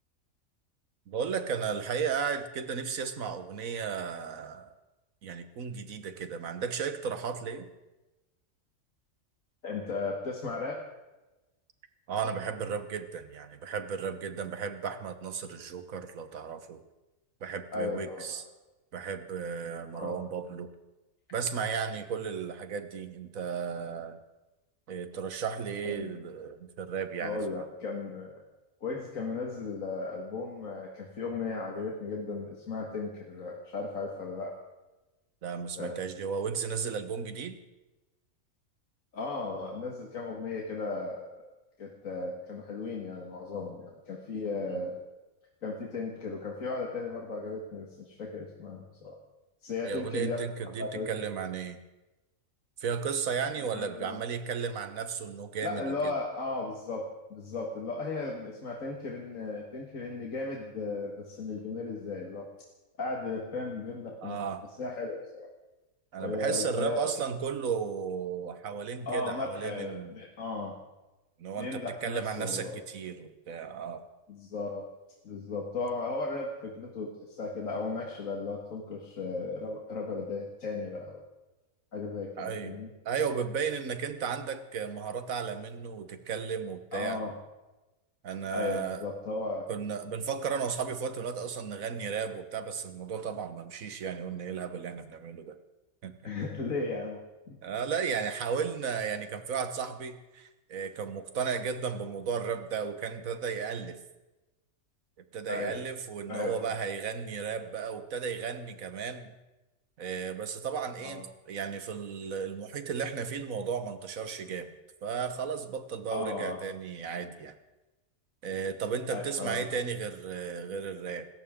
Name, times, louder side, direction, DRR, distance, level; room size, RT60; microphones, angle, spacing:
voice 1, 1.1-4.7 5.2-7.7 12.1-16.8 17.4-18.4 18.9-20.7 21.3-24.2 24.9-27.6 35.4-37.6 44.7-44.8 49.8-51.8 52.8-56.1 64.2-64.7 66.1-70.1 71.4-74.0 82.4-82.7 83.0-87.2 88.2-89.0 89.7-95.6 96.0-96.1 97.6-104.0 105.3-109.3 110.0-114.7 115.0-117.5 118.4-121.3, right 6 dB, 80° right, 10 dB, 1.6 m, -34 dB
voice 2, 9.6-10.8 17.7-18.4 19.9-20.2 25.8-26.2 27.2-28.4 28.8-34.5 35.8-36.0 39.1-41.3 41.8-45.0 45.6-49.2 49.6-50.4 50.8-51.1 53.7-54.2 55.6-57.0 57.3-62.5 63.0-64.4 64.8-65.5 66.2-67.0 69.1-70.8 71.5-72.8 74.3-74.8 75.2-81.2 81.9-82.9 86.9-87.3 88.5-89.6 96.2-97.2 97.5-97.6 105.5-105.8 106.3-106.7 111.0-111.2 116.1-116.6 119.1-119.7, left 3 dB, 75° left, -1 dB, 2.2 m, -35 dB
26.0 x 14.0 x 3.7 m, 1.1 s
omnidirectional pair, 1.4 m